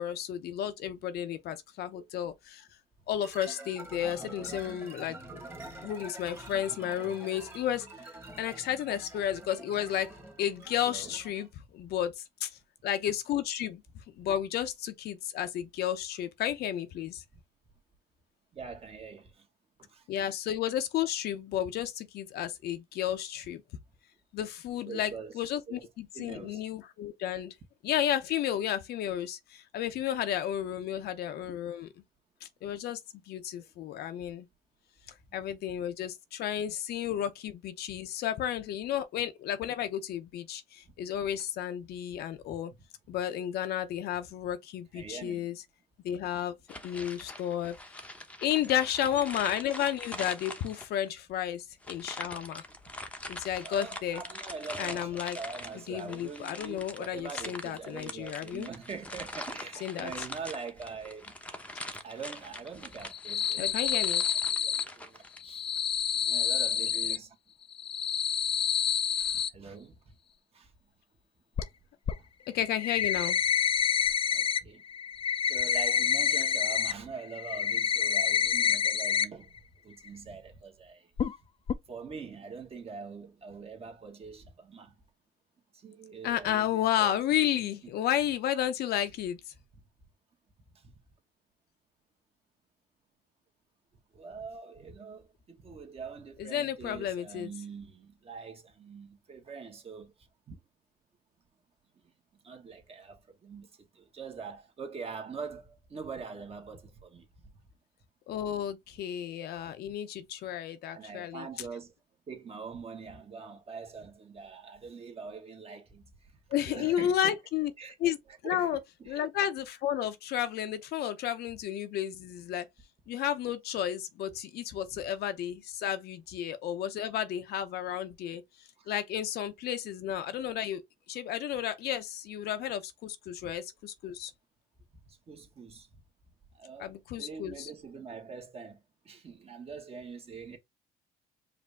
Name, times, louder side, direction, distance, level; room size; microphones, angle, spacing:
voice 1, 0.0-2.7 3.1-5.2 5.8-7.9 8.4-10.1 10.4-13.8 14.2-17.2 20.1-23.6 24.3-27.5 27.8-31.9 32.4-33.0 33.3-34.5 35.3-42.7 43.1-45.6 46.0-46.6 46.8-47.8 48.4-52.6 53.3-54.2 54.8-55.4 55.9-58.7 59.8-60.1 63.6-64.3 72.5-73.4 86.2-89.5 96.4-97.5 108.3-111.5 116.5-117.7 118.0-118.2 118.4-118.8 119.1-122.7 123.1-128.4 128.9-130.8 131.1-134.3 136.8-137.7, left 11 dB, 70° left, 0.8 m, -32 dB
sound 1, 3.2-11.5, right 2 dB, 15° right, 1.5 m, -46 dB
voice 2, 10.8-11.1 18.5-19.5 19.8-20.1 24.9-25.3 25.7-25.9 26.1-26.6 35.3-35.4 37.9-38.0 44.9-45.5 53.6-61.3 62.0-64.0 64.5-65.7 66.2-67.4 69.1-70.0 70.5-70.7 74.3-74.8 75.4-79.5 79.8-81.1 81.9-84.9 85.7-87.7 88.9-89.1 90.7-90.9 94.1-100.1 100.5-100.6 102.4-103.7 103.9-107.3 110.9-111.9 112.3-116.0 116.7-117.3 117.8-117.9 118.4-119.2 124.9-125.0 128.8-128.9 133.4-133.5 135.1-135.9 136.5-138.8 139.0-140.6, right 5 dB, 35° right, 1.5 m, -44 dB
sound 2, 46.7-51.1 51.8-65.4, left 1 dB, 10° left, 0.8 m, -43 dB
cicada slow, 63.0-64.8 65.4-67.2 67.7-69.5 71.6-71.7 72.1-72.2 72.6-74.6 74.9-76.9 77.3-79.2 79.6-79.7 80.1-80.2 81.2-81.4 81.7-81.8, left 8 dB, 30° left, 0.5 m, -28 dB
5.0 x 2.7 x 3.5 m
cardioid pair, 110°, 17 cm